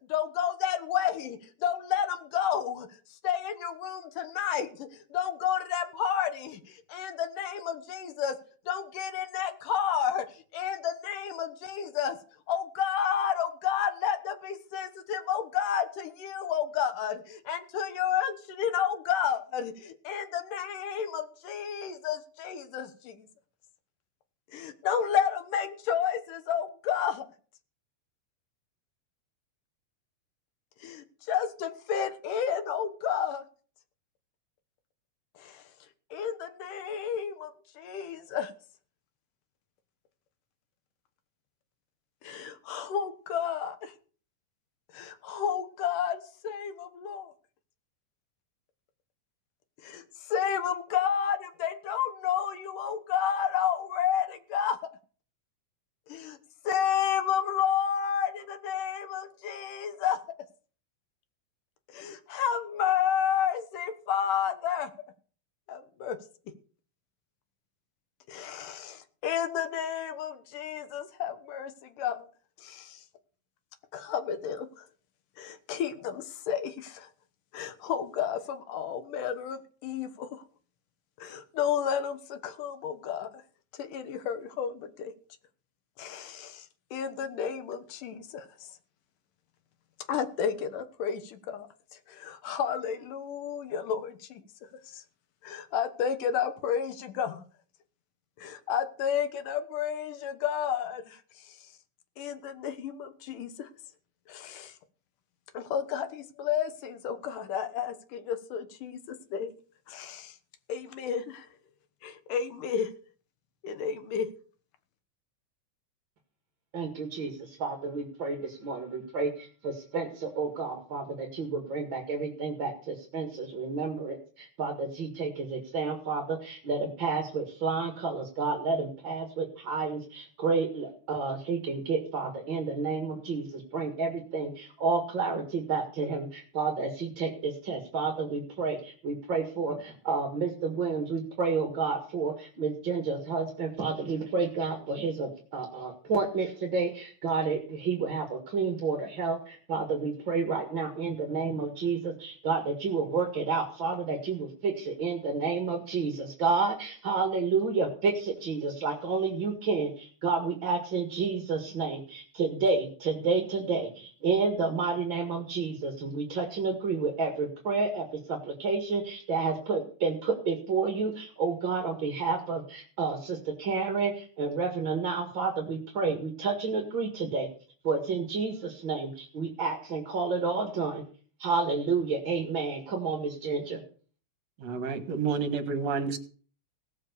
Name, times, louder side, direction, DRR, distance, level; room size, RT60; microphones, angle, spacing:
voice 1, 0.1-2.9 3.2-8.4 8.7-12.2 12.5-23.3 24.5-27.2 30.8-33.4 35.4-35.6 36.1-38.5 42.2-43.9 44.9-47.3 49.8-54.8 56.1-56.4 56.6-60.2 61.9-64.9 65.7-66.2 68.3-72.3 72.6-73.0 73.9-74.9 75.4-77.1 77.5-80.4 81.2-83.3 83.8-85.1 86.0-88.7 90.1-91.7 92.1-94.4 94.9-95.0 95.4-97.4 98.4-101.6 102.2-103.7 104.3-104.8 105.5-109.0 109.3-109.5 109.9-110.4 110.7-111.5 112.0-112.9 113.6-114.3, left 8 dB, 85° left, 10 dB, 2.8 m, -31 dB
voice 2, 116.7-177.5 177.8-181.0 181.4-183.8, right 4 dB, 45° right, 3 dB, 2.3 m, -30 dB
voice 3, 184.6-186.2, right 5 dB, 60° right, 9 dB, 2.5 m, -30 dB
17.0 x 7.5 x 6.6 m, 0.42 s
omnidirectional pair, 3.6 m